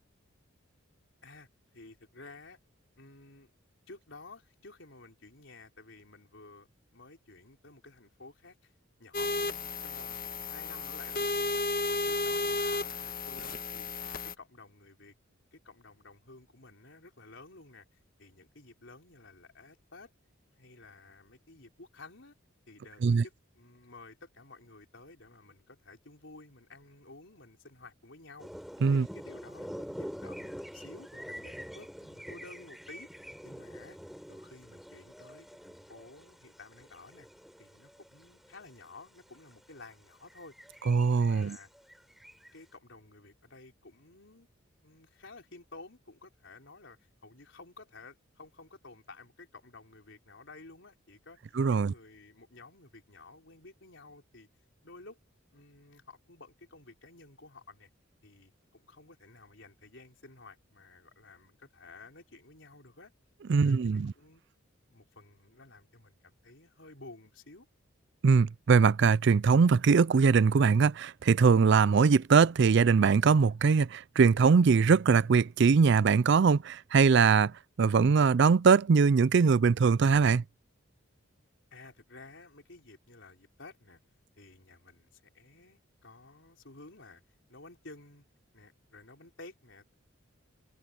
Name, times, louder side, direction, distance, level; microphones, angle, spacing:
voice 1, 1.7-2.6 3.0-3.5 3.9-6.7 6.9-8.7 9.0-11.5 11.9-13.9 14.2-15.1 15.5-20.1 20.6-22.3 22.7-28.5 28.9-33.1 33.4-34.0 34.3-37.3 37.6-40.5 41.3-41.7 42.5-44.5 44.8-54.5 54.8-55.2 55.5-57.9 58.2-63.1 63.5-64.4 64.9-67.7 81.7-84.0 84.4-87.2 87.5-88.2 88.5-89.9, left 3 dB, 65° left, 4.6 m, -53 dB
sound 1, 9.1-14.3, left 3 dB, 45° left, 1.9 m, -33 dB
sound 2, 28.4-38.8 39.3-39.5 39.9-42.5, equal, ahead, 4.7 m, -46 dB
voice 2, 40.9-41.6 51.6-51.9 63.5-64.1 68.2-80.4, right 5 dB, 60° right, 0.4 m, -22 dB
head